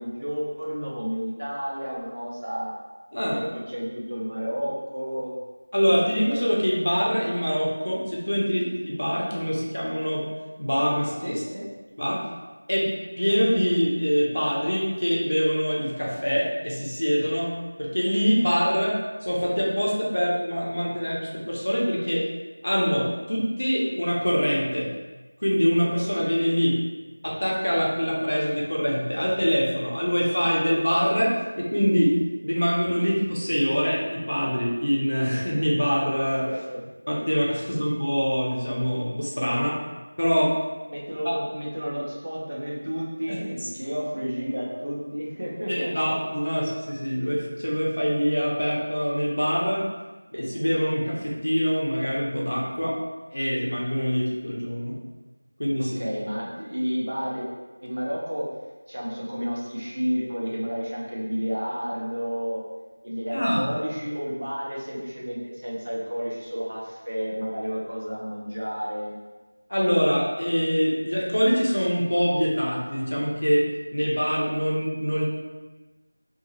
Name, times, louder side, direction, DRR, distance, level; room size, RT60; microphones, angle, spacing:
voice 1, 0.0-2.7 3.3-5.3 11.2-11.7 36.4-36.6 40.9-46.1 46.5-46.6 56.0-57.5 57.8-58.5 58.9-62.6 63.0-69.2, equal, 50° right, -4 dB, 0.7 m, -31 dB
voice 2, 5.7-10.2 10.6-11.4 12.0-12.2 12.7-12.9 13.2-17.5 17.8-19.0 19.2-22.3 22.6-24.9 25.4-26.8 27.2-32.2 32.4-36.5 37.1-39.8 40.2-40.6 41.2-41.4 43.3-43.7 45.7-49.8 50.3-53.0 53.3-55.0 55.6-56.0 63.3-63.7 69.7-73.7 73.9-75.2, equal, 85° left, -4 dB, 1.0 m, -24 dB
2.9 x 2.7 x 2.8 m, 1.2 s
figure-of-eight pair, 180°, 0 cm